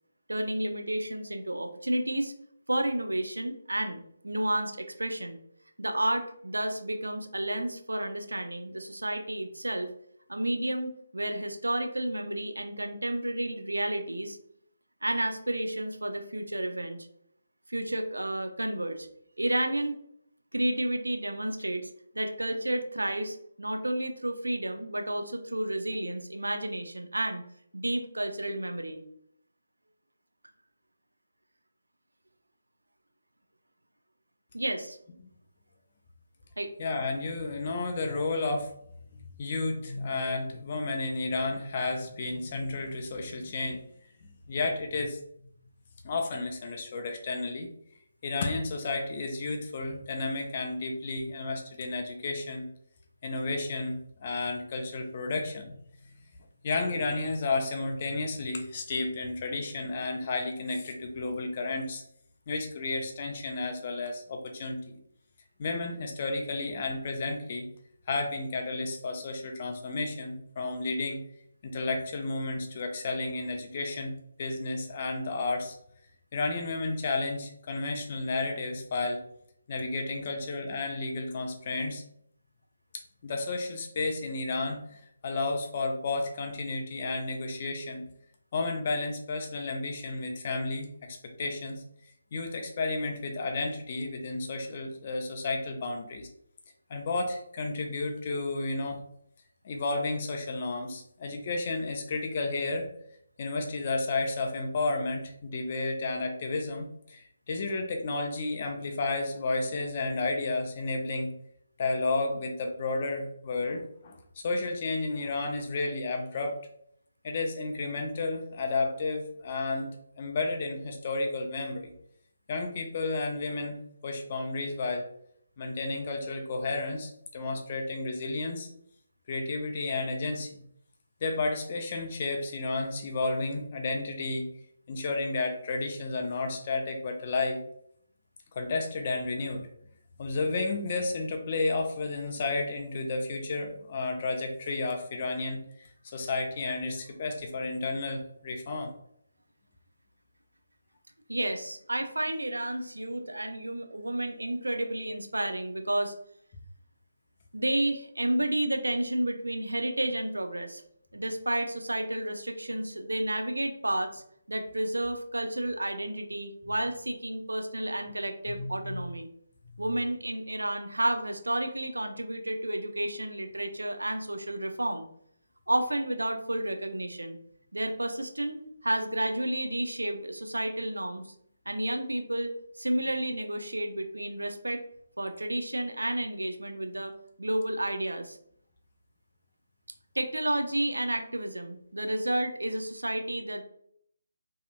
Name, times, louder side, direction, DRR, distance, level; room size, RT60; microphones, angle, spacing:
voice 1, 0.3-2.3 2.7-5.4 5.8-9.9 10.3-14.4 15.0-17.1 17.7-19.1 19.4-20.0 20.5-21.9 22.1-27.4 27.7-29.0 34.5-35.0 36.6-36.7 151.3-156.1 157.5-160.8 161.1-169.3 169.8-175.1 175.7-177.4 177.7-181.2 181.7-184.8 185.2-188.4 190.2-193.6, right 1 dB, 75° right, 5 dB, 0.4 m, -31 dB
voice 2, 36.8-38.7 39.4-43.8 44.5-45.2 46.0-47.7 48.2-52.7 53.2-55.7 56.6-62.0 62.5-65.0 65.6-67.7 68.1-71.2 71.6-75.7 76.3-79.2 79.7-82.0 83.2-88.0 88.5-91.8 92.3-96.3 96.9-99.0 99.6-102.9 103.4-111.3 111.8-114.2 114.4-116.6 117.2-119.9 120.2-121.9 122.5-125.1 125.6-128.7 129.3-130.6 131.2-134.5 134.9-137.6 138.5-139.6 140.2-148.9 166.6-166.7 168.6-169.1, left 3 dB, 35° left, 3 dB, 0.5 m, -32 dB
2.7 x 2.5 x 2.3 m, 0.68 s
figure-of-eight pair, 150°, 0 cm